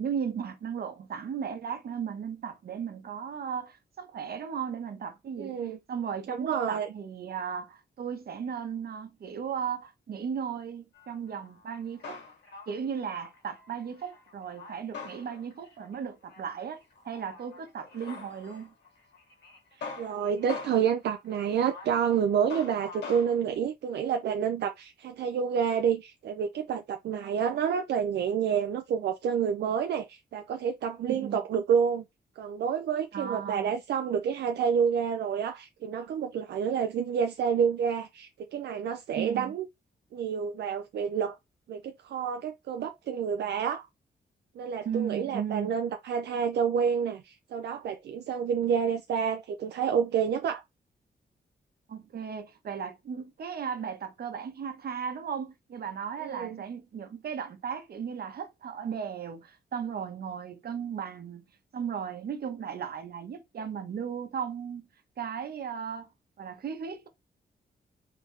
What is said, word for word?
giống như nạp năng lượng sẵn để lát nữa mình lên tập để mình có uh, sức khỏe, đúng không? Để mình tập cái gì. Ừ. Xong rồi trong lúc tập thì uh, tôi sẽ nên uh, kiểu uh, nghỉ ngơi trong vòng bao nhiêu phút, kiểu như là tập bao nhiêu phút rồi phải được nghỉ bao nhiêu phút rồi mới được tập lại á, hay là tôi cứ tập liên hồi luôn? Rồi tới thời gian tập này á, cho người mới như bà thì tôi nên nghĩ tôi nghĩ là bà nên tập Hatha Yoga đi, tại vì cái bài tập này á, nó rất là nhẹ nhàng, nó phù hợp cho người mới này, bà có thể tập liên ừ. tục được luôn. Còn đối với khi à. mà bà đã xong được cái Hatha Yoga rồi á, thì nó có một loại nữa là Vinyasa Yoga, thì cái này nó sẽ ừ. đánh nhiều vào về lực, về cái core, các cơ bắp trên người bà á. Nên là tôi ừ, nghĩ là ừ. bà nên tập Hatha cho quen nè, sau đó bà chuyển sang Vinyasa thì tôi thấy ok nhất á. Ok, vậy là cái bài tập cơ bản Hatha đúng không? Như bà nói ừ. là sẽ những cái động tác kiểu như là hít thở đều, xong rồi ngồi cân bằng, xong rồi nói chung đại loại là giúp cho mình lưu thông cái uh, gọi là khí huyết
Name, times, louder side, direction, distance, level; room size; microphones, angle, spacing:
voice 1, 0.0-12.2 12.7-16.8 17.0-18.7 31.1-31.4 33.1-33.7 39.1-39.5 44.8-45.7 51.9-61.4 61.7-64.9 65.2-66.1 66.4-67.1, right 7 dB, 65° right, 1.1 m, -36 dB
voice 2, 5.4-5.8 6.3-6.9 19.8-32.0 32.4-39.7 40.1-41.4 41.7-43.9 44.6-50.6 56.2-56.6, right 7 dB, 80° right, 0.5 m, -29 dB
Male speech man speaking, 10.9-23.4, left 5 dB, 90° left, 1.9 m, -45 dB
3.9 x 3.6 x 3.3 m
cardioid pair, 90°, 17 cm